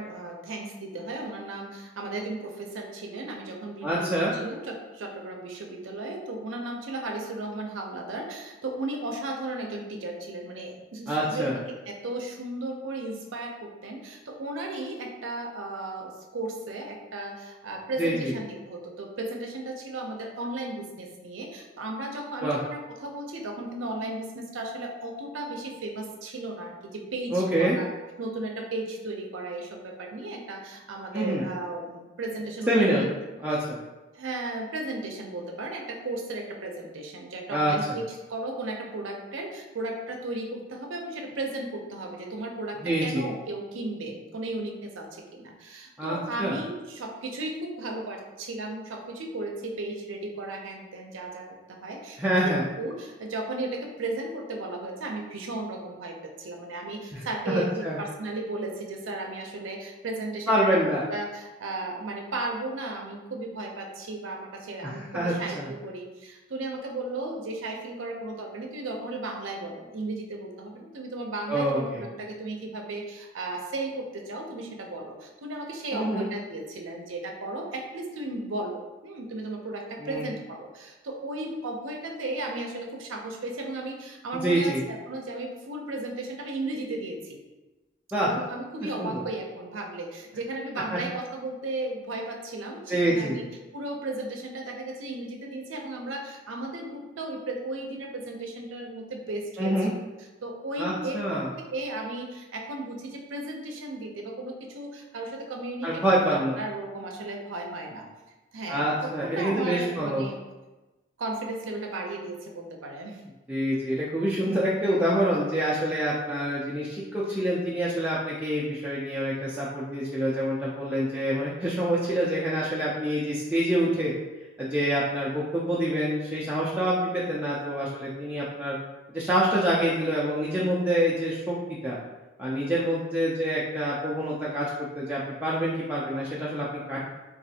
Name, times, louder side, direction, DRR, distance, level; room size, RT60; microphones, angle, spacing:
voice 1, 0.0-27.9 28.2-33.1 33.3-33.5 34.1-60.8 61.1-87.4 88.2-93.4 93.7-100.0 100.4-101.5 101.7-106.0 106.3-108.1 108.5-110.4 111.2-113.2, right 2 dB, 85° right, 2 dB, 0.5 m, -35 dB
voice 2, 3.8-4.3 11.1-11.6 18.0-18.3 22.4-22.6 27.3-27.8 31.1-31.4 32.7-33.0 33.4-33.8 37.5-38.0 42.8-43.2 46.0-46.6 52.2-52.6 57.1-58.0 60.5-61.0 64.8-65.7 71.5-72.0 75.9-76.3 80.0-80.2 84.4-84.8 88.1-88.3 89.0-89.2 90.9-91.0 92.9-93.4 99.6-99.9 100.8-101.5 105.8-106.6 108.7-110.3 113.5-124.1 124.6-128.8 129.1-131.6 131.8-132.0 132.4-134.7 135.0-137.0, right 1 dB, 10° right, -7 dB, 0.3 m, -26 dB
3.2 x 2.4 x 2.7 m, 1.1 s
head